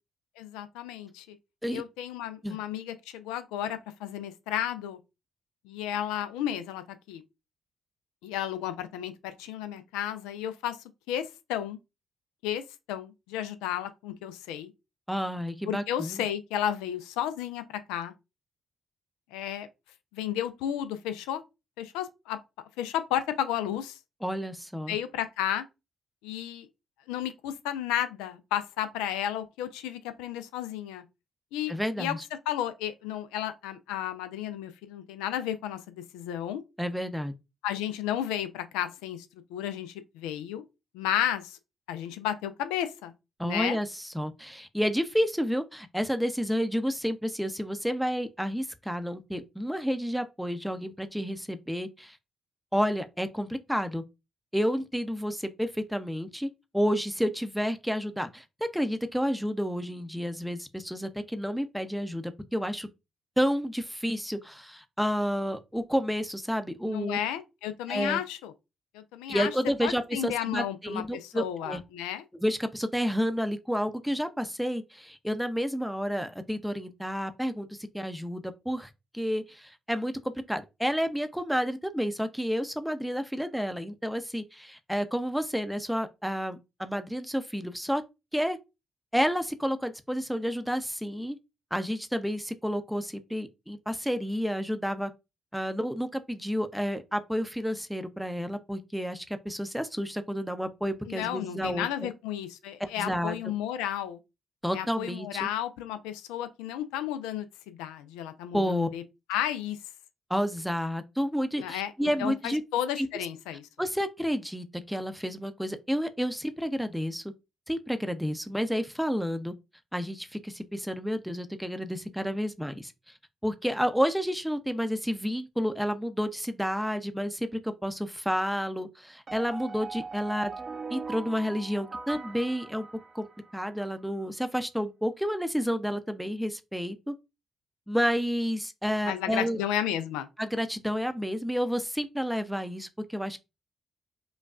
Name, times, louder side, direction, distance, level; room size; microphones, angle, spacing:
voice 1, 0.4-1.4 1.7-5.0 5.6-7.2 8.2-10.8 11.1-11.8 12.4-12.6 12.9-14.7 15.7-18.1 19.3-19.7 20.1-21.4 21.8-22.4 22.8-24.0 24.9-25.6 26.2-26.7 27.1-31.0 31.5-32.2 32.5-36.6 37.6-40.6 40.9-41.6 41.9-43.1 43.4-43.8 66.9-68.5 68.9-69.5 69.8-72.2 101.1-104.2 104.7-109.0 109.3-109.8 111.6-113.6 139.0-140.3, left 11 dB, 85° left, 0.3 m, -33 dB
voice 2, 15.1-16.2 24.2-25.0 31.7-32.2 36.8-37.3 43.4-52.2 52.7-54.0 54.5-62.9 63.4-67.2 67.9-68.2 69.3-71.8 72.4-80.1 80.5-88.0 88.3-88.6 89.1-91.4 91.7-95.1 95.5-102.1 103.0-103.4 104.6-105.5 108.5-108.9 110.3-112.6 113.0-113.1 113.8-117.2 117.7-119.5 119.9-122.9 123.4-130.6 130.9-132.9 133.1-133.3 133.5-137.1 137.9-139.6 140.4-143.4, equal, ahead, 0.6 m, -30 dB
sound 1, 129.3-133.6, right 4 dB, 45° right, 0.6 m, -40 dB
5.1 x 2.3 x 2.3 m
hypercardioid pair, 40°, 0 cm